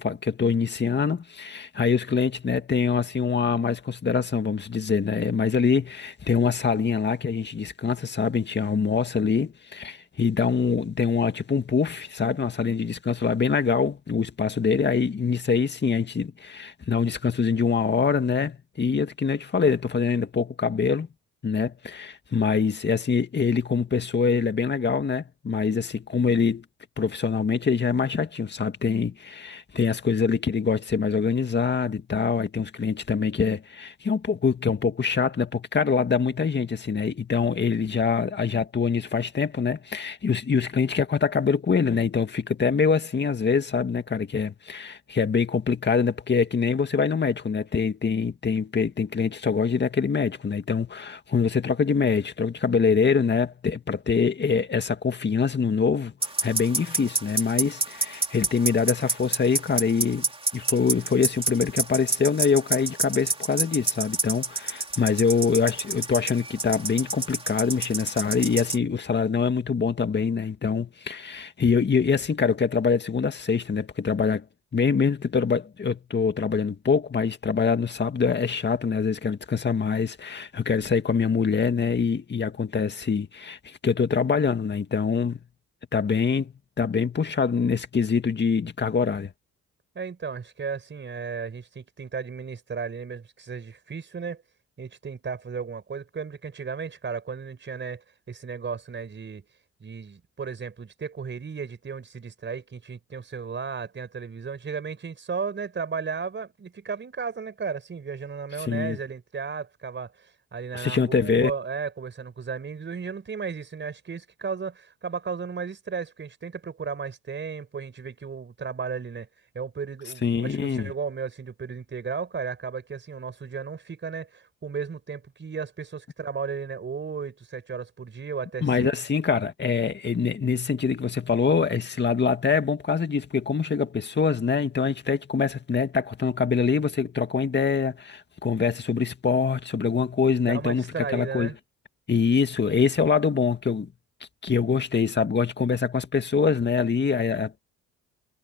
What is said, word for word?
fa- que eu estou iniciando, aí os clientes, né, têm assim uma mais consideração, vamos dizer, né? Mas ali tem uma salinha lá que a gente descansa, sabe? A gente almoça ali. E dá um, tem uma, tipo um puff, sabe? Uma salinha de descanso lá, bem legal, o espaço dele. Aí, nisso aí, sim, a gente dá um descansozinho de uma hora, né? E eu, que nem eu te falei, eu tô fazendo ainda pouco cabelo, né? Mas, é assim, ele como pessoa, ele é bem legal, né? Mas, assim, como ele, profissionalmente, ele já é mais chatinho, sabe? Tem, tem as coisas ali que ele gosta de ser mais organizado e tal. Aí tem uns clientes também que é, que é um pouco, que é um pouco chato, né? Porque, cara, lá dá muita gente, assim, né? Então, ele já, já atua nisso faz tempo, né? E os, e os clientes querem cortar cabelo com ele, né? Então fica até meio assim, às vezes, sabe, né, cara? Que é, que é bem complicado, né? Porque é que nem você vai no médico, né? Tem, tem, tem, pe- tem cliente que só gosta de ir naquele médico, né? Então, quando você troca de médico, troca de cabeleireiro, né? te- Pra ter é, essa confiança no novo, é bem difícil, né? Mas ele tem me dado essa força aí, cara, e, e foi, foi assim o primeiro que apareceu, né? E eu caí de cabeça por causa disso, sabe? Então. Mas eu, eu, acho, eu tô achando que tá bem complicado mexer nessa área e assim, o salário não é muito bom também, né? Então, e, eu- e, e assim, cara, eu quero trabalhar de segunda a sexta, né? Porque trabalhar, bem, mesmo que eu tô, traba- eu tô trabalhando pouco, mas trabalhar no sábado é, é chato, né? Às vezes quero descansar mais, eu quero sair com a minha mulher, né? E, e acontece que eu tô trabalhando, né? Então, tá bem, tá bem puxado nesse quesito de, de carga horária. É, então, acho que é assim, é, a gente tem que tentar administrar ali, né, mesmo que seja difícil, né? A gente tentar fazer alguma coisa, porque eu lembro que antigamente, cara, quando não tinha, né, esse negócio, né, de, de, por exemplo, de ter correria, de ter onde se distrair, que a gente tem o celular, tem a televisão, antigamente a gente só, né, trabalhava e ficava em casa, né, cara, assim, viajando na maionese Sim, ali entre atos, ficava ali na, na assistindo T V. rua, é, conversando com os amigos. Hoje em dia não tem mais isso, né? Acho que é isso que causa, acaba causando mais estresse, porque a gente tenta procurar mais tempo, a gente vê que o trabalho ali, né? É um período, o- acho que o seu é Sim, igual ao meu, assim, do período integral, cara, e acaba que, assim, o nosso dia não fica, né, com o mesmo tempo que as pessoas que trabalham ali, né, oito, sete horas por dia, ou até mas cinco. assim, cara, é, é ne- nesse sentido que você falou, esse lado lá até é bom por causa disso, porque como chega pessoas, né, então a gente até que começa, né, tá cortando o cabelo ali, você troca uma ideia, conversa sobre esporte, sobre alguma coisa, né, Dá uma então não fica aquela distraída, coisa. né? E isso, esse é o lado bom que eu, que eu gostei, sabe? Gosto de conversar com as pessoas, né, ali,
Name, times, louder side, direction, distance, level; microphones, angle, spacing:
voice 1, 0.0-21.1 21.4-26.6 27.0-56.1 56.4-60.3 60.5-74.4 74.7-85.4 85.9-89.3 108.7-109.0 110.7-111.5 120.2-120.9 128.6-141.5 142.1-143.9 144.4-147.6, left 5 dB, 35° left, 2.1 m, -24 dB
sound 1, 56.2-68.8, right 3 dB, 20° right, 2.8 m, -28 dB
voice 2, 90.0-94.4 94.8-99.4 99.8-119.3 119.5-129.0 140.5-141.6, right 5 dB, 40° right, 5.3 m, -34 dB
cardioid pair, 90°, 30 cm